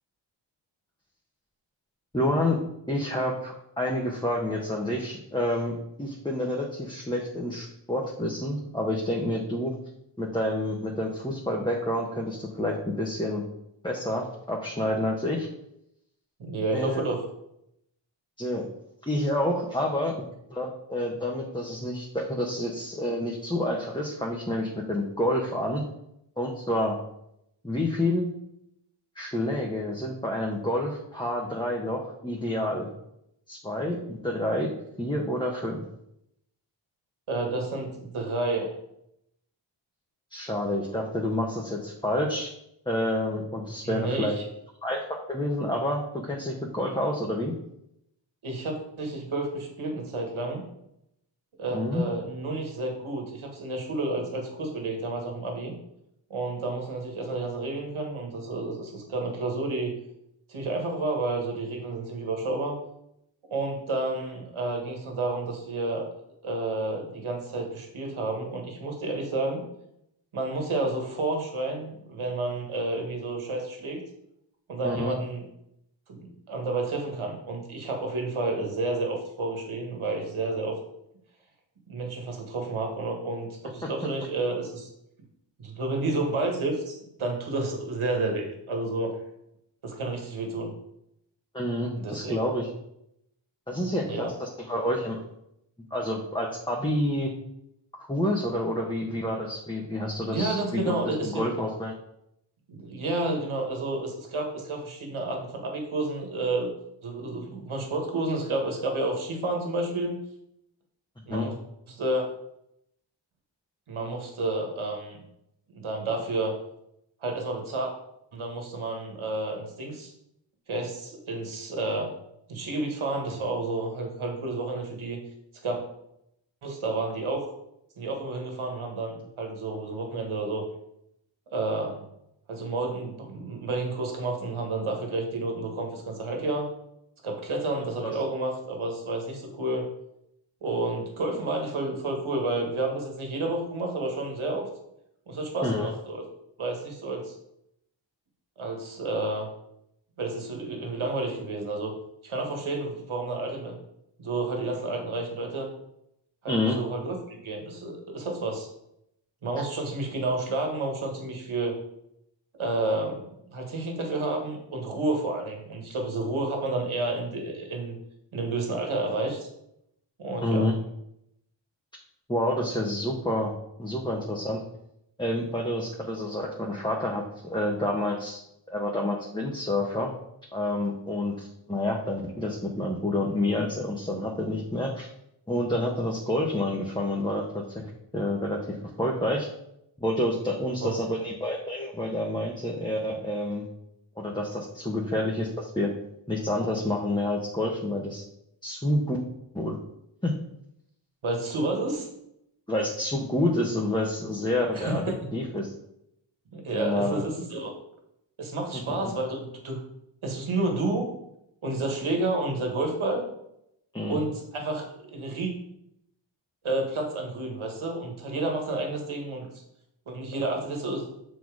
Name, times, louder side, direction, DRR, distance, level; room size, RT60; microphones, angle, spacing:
voice 1, 2.1-2.6 2.9-9.7 10.2-13.5 13.8-15.5 16.7-17.0 18.4-18.6 19.0-20.2 20.5-25.8 26.4-27.0 27.6-28.3 29.1-32.9 33.5-34.7 35.0-35.8 40.3-42.5 42.9-44.3 44.8-45.0 45.3-47.5 51.7-52.0 74.8-75.1 91.5-92.7 93.7-95.2 95.9-97.3 98.1-101.9 111.3-111.5 138.0-138.1 145.6-145.9 156.5-156.8 170.4-170.7 172.3-173.5 173.8-174.6 175.2-178.4 178.7-180.1 180.5-185.1 185.5-187.6 188.1-189.5 190.0-193.7 194.2-195.9 196.3-198.2 198.6-199.2 199.5-199.8 200.2-200.3 202.7-205.7 206.7-207.2 213.9-214.2, left 1 dB, 10° left, -1 dB, 1.2 m, -28 dB
voice 2, 16.4-17.2 37.3-38.7 43.8-44.4 48.4-50.7 51.6-55.8 56.3-60.0 60.5-62.8 63.5-66.1 66.4-69.6 70.3-74.0 74.7-75.4 76.1-80.8 81.9-84.9 85.6-89.1 89.8-90.7 92.0-92.4 93.8-94.3 100.3-101.4 102.7-106.7 107.0-110.2 111.2-111.5 111.9-112.2 113.9-115.2 115.7-116.5 117.2-117.9 118.3-120.1 120.7-122.1 122.5-125.2 125.6-125.8 126.6-127.5 128.0-130.6 131.5-132.1 132.5-136.7 137.2-139.9 140.6-144.7 145.3-146.2 146.6-147.3 148.6-149.5 150.2-151.9 152.2-153.8 154.2-155.7 156.4-158.7 159.4-161.7 162.6-168.0 168.3-169.5 170.2-170.7 190.8-191.0 201.2-202.1 204.7-205.1 206.5-207.7 208.4-209.8 210.2-211.1 211.6-213.2 214.1-215.5 216.6-219.5 220.1-221.1, right 2 dB, 85° right, 2 dB, 1.5 m, -30 dB
6.9 x 4.4 x 4.7 m, 0.78 s
cardioid pair, 50°, 47 cm